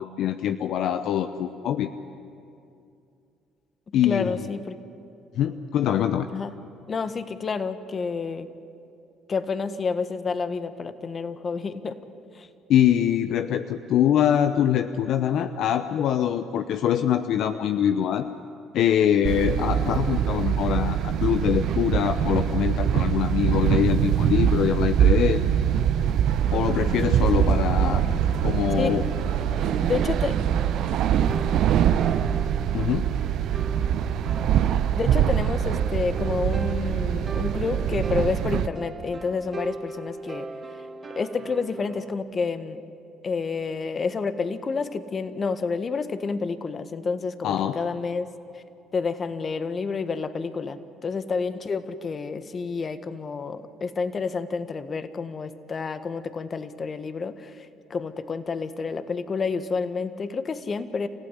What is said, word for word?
tienes tiempo para todos tus hobbies. Y Claro, sí, porque ujú, cuéntame, cuéntame. ajá. No, sí, que claro, que que apenas sí a veces da la vida para tener un hobby, ¿no? Y respecto tú a tus lecturas, Dana, ¿has probado, porque suele ser una actividad muy individual, eh, ha- te has apuntado a lo mejor a, a clubs de lectura o lo comentas con algún amigo, leéis el mismo libro y habláis de él, o lo prefieres solo para Sí, como... de hecho te Ujú. de hecho tenemos este como un, un club que pero es por internet, entonces son varias personas que este club es diferente, es como que eh, es sobre películas que tienen, no, sobre libros que tienen películas, entonces como que Ah, cada mes te dejan leer un libro y ver la película. Entonces está bien chido porque sí hay como, está interesante entre ver cómo está, cómo te cuenta la historia del libro, cómo te cuenta la historia de la película y usualmente, creo que siempre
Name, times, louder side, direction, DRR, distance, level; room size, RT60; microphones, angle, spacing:
voice 1, 0.0-1.9 3.9-4.4 5.4-6.3 12.7-18.3 18.7-25.4 26.5-28.0 28.4-29.0 32.7-33.1 47.4-47.7, left 10 dB, 65° left, 9 dB, 0.8 m, -24 dB
voice 2, 4.0-4.8 6.3-6.5 6.9-8.5 9.3-12.0 12.3-12.5 28.7-29.0 29.9-30.4 35.0-40.5 41.1-42.8 43.2-48.3 48.5-48.6 48.9-61.1, left 4 dB, 40° left, 10 dB, 1.5 m, -29 dB
sound 1, 19.2-38.7, right 10 dB, 65° right, 0.8 m, -23 dB
sound 2, 26.2-32.2, right 4 dB, 80° right, 3.0 m, -37 dB
sound 3, 31.2-42.1, right 3 dB, 30° right, 2.4 m, -39 dB
29.0 x 15.5 x 9.8 m, 2.6 s
hypercardioid pair, 60°, 0 cm